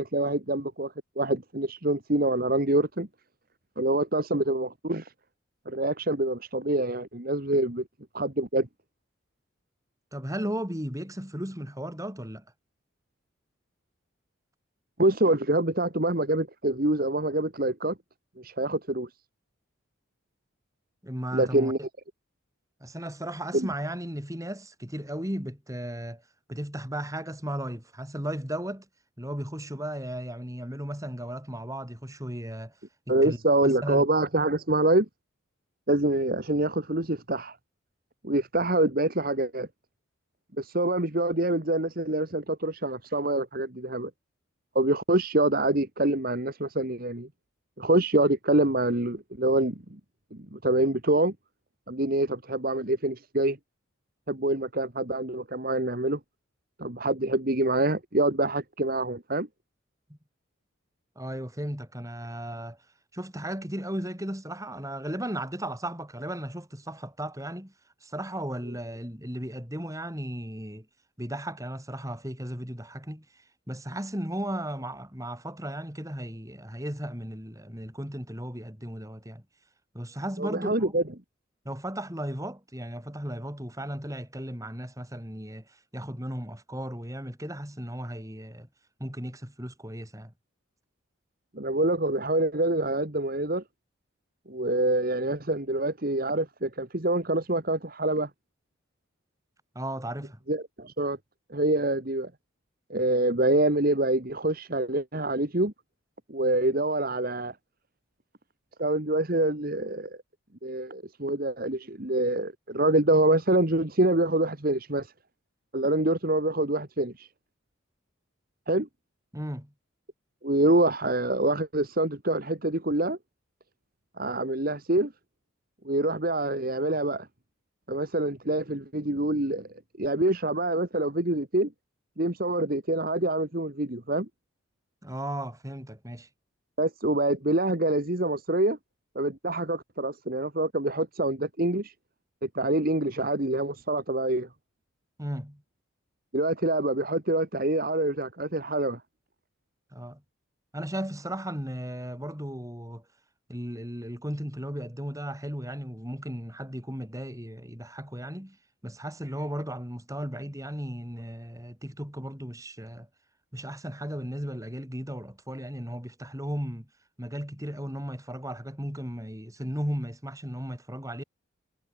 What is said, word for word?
تلاقي واحد جنبك واخد واحد فينش جون سينا ولا راندي اورتن، فاللي هو انت اصلا بتبقى مخضوض، الرياكشن بيبقى مش طبيعي يعني، الناس ب- بتتخض بجد. طب هل هو بي... بيكسب فلوس من الحوار دوت ولا لا؟ بص هو الفيديوهات بتاعته مهما جابت فيوز او مهما جابت لايكات مش هياخد فلوس. ما طب ما لكن بس انا الصراحه ال- اسمع يعني ان في ناس كتير قوي بت بتفتح بقى حاجه اسمها لايف. حاسس اللايف دوت اللي هو بيخشوا بقى ي- يعني يعملوا مثلا جولات مع بعض، يخشوا ي- انا يتكلموا لسه هقول لك، هو مثلا. بقى في حاجه اسمها لايف، لازم ي- عشان ياخد فلوس يفتحها، ويفتحها ويتبعت له حاجات. بس هو بقى مش بيقعد يعمل زي الناس اللي مثلا تقعد ترش على نفسها ميه والحاجات دي، ده هبل. هو بيخش يقعد عادي يتكلم مع الناس مثلا يعني، يخش يقعد يتكلم مع ال- اللي هو المتابعين بتوعه، عاملين ايه، طب تحبوا اعمل ايه فينش جاي، تحبوا ايه المكان، حد عنده مكان معين نعمله، طب حد يحب يجي معايا، يقعد بقى يحكي معاهم، فاهم. ايوه فهمتك. انا شفت حاجات كتير قوي زي كده الصراحه. انا غالبا عديت على صاحبك، غالبا انا شفت الصفحه بتاعته يعني. الصراحه هو ال- اللي بيقدمه يعني بيضحك يعني. انا الصراحه في كذا فيديو ضحكني، بس حاسس ان هو مع مع فتره يعني كده هي... هيزهق من ال... من الكونتنت اللي هو بيقدمه دوت يعني. بس حاسس هو برضو بيحاول يجدد. لو فتح لايفات، يعني لو فتح لايفات وفعلا طلع يتكلم مع الناس مثلا ي- ياخد منهم افكار ويعمل كده، حاسس ان هو هي ممكن يكسب فلوس كويسه يعني. انا بقول لك هو بيحاول يجدد على قد ما يقدر. ويعني مثلا دلوقتي عارف كان في زمان كان اسمها قناة الحلبة، اه تعرفها. بتذيع ماتشات، هي دي بقى. آه، بقى يعمل ايه بقى، يجي يخش عليها على اليوتيوب ويدور على ساوند مثلا ل- ل- اسمه ايه ده، لش- ل- الراجل ده هو مثلا جون سينا بياخد واحد فينش مثلا، ولا راندي اورتون هو بياخد واحد فينش، حلو. امم. ويروح آه، واخد الساوند بتاع الحتة دي كلها، عامل لها سيف، ويروح بقى يعملها بقى. فمثلا تلاقي في الفيديو بيقول، يعني بيشرح بقى مثلا لو فيديو دقيقتين، ليه مصور دقيقتين عادي عامل فيهم الفيديو، فاهم. اه فهمتك ماشي. بس وبقت بلهجة لذيذة مصرية، فبتضحك أكتر أصلا. يعني هو في الأول كان بيحط ساوندات إنجلش، التعليل إنجلش عادي اللي هي مصطلحة طبيعية. امم. دلوقتي لا، بقى بيحط اللي هو التعليل العربي بتاع قناة الحلبة. اه انا شايف الصراحه ان برضو الكونتنت اللي هو بيقدمه ده حلو يعني، وممكن حد يكون متضايق ي- يضحكه يعني. بس حاسس اللي هو برضو على المستوى البعيد يعني ان تيك توك برضو مش مش احسن حاجه بالنسبه للاجيال الجديده والاطفال يعني. ان هو بيفتح لهم مجال كتير قوي ان هم يتفرجوا على حاجات ممكن ما ي- سنهم ما يسمحش ان هم يتفرجوا عليها.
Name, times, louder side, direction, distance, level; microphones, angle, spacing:
voice 1, 0.0-3.1 3.8-5.1 5.7-7.8 8.1-8.7 15.0-17.9 18.4-19.1 21.3-21.8 23.5-23.7 33.1-35.1 35.9-37.6 38.2-39.7 40.6-44.1 44.8-47.3 47.8-49.8 50.3-51.3 51.9-53.6 54.3-56.2 56.8-59.5 80.4-81.0 91.6-93.6 94.5-98.3 100.5-101.2 101.5-102.3 102.9-105.7 106.3-107.6 108.8-110.2 110.6-115.1 115.7-117.3 118.7-118.9 120.4-123.2 124.2-125.1 125.9-127.3 127.9-129.7 130.0-131.7 132.2-134.3 136.8-138.8 139.2-141.9 142.4-144.5 146.3-149.0, right 1 dB, 45° right, 2.2 m, -26 dB
voice 2, 10.1-12.4 21.0-21.9 22.8-26.2 26.5-28.9 29.2-32.8 33.1-33.4 33.6-34.0 60.1-60.2 61.2-62.9 63.1-67.7 68.0-70.9 71.2-79.4 79.9-80.9 81.6-88.7 89.0-90.3 99.7-100.4 119.3-119.7 135.0-136.3 145.2-145.6 149.9-150.2 150.7-153.0 153.5-158.6 158.8-163.1 163.5-166.9 167.2-171.2, right 1 dB, 15° right, 6.2 m, -35 dB
head